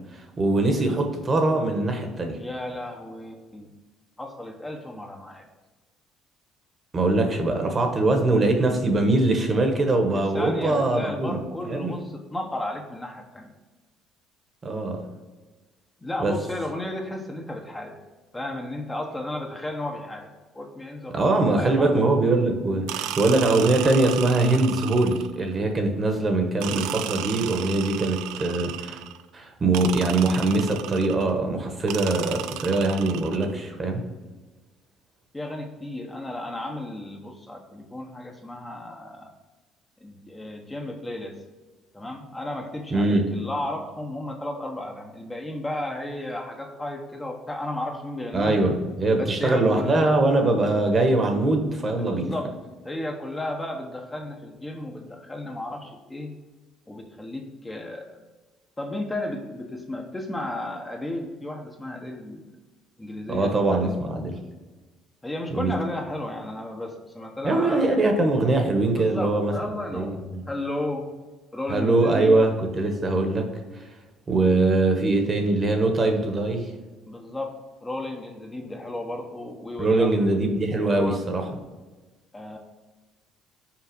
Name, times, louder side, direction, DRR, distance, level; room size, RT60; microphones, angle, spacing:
voice 1, 0.1-2.4 6.9-12.0 14.6-15.0 16.2-16.3 21.1-29.0 29.3-34.1 42.9-43.2 48.3-52.3 63.3-64.4 65.5-65.8 67.4-69.5 69.9-70.4 71.7-73.5 74.3-76.7 79.8-81.4, right 2 dB, 30° right, 5 dB, 1.1 m, -22 dB
voice 2, 2.4-3.7 4.2-5.5 10.1-13.5 16.0-18.0 18.3-20.3 20.5-21.9 35.3-39.3 40.0-41.4 41.9-48.7 49.2-50.0 52.0-52.5 52.8-56.3 56.9-58.1 58.8-62.5 63.0-64.1 65.2-67.9 69.0-71.1 71.5-72.4 77.1-77.6 77.8-80.3 80.8-81.2 82.3-82.6, left 1 dB, 15° left, 2 dB, 0.9 m, -33 dB
sound 1, 22.9-25.4 26.6-29.2 29.7-31.3 31.9-33.5, right 12 dB, 85° right, 0.4 m, -34 dB
5.9 x 4.6 x 6.0 m, 1.2 s
cardioid pair, 125°, 0 cm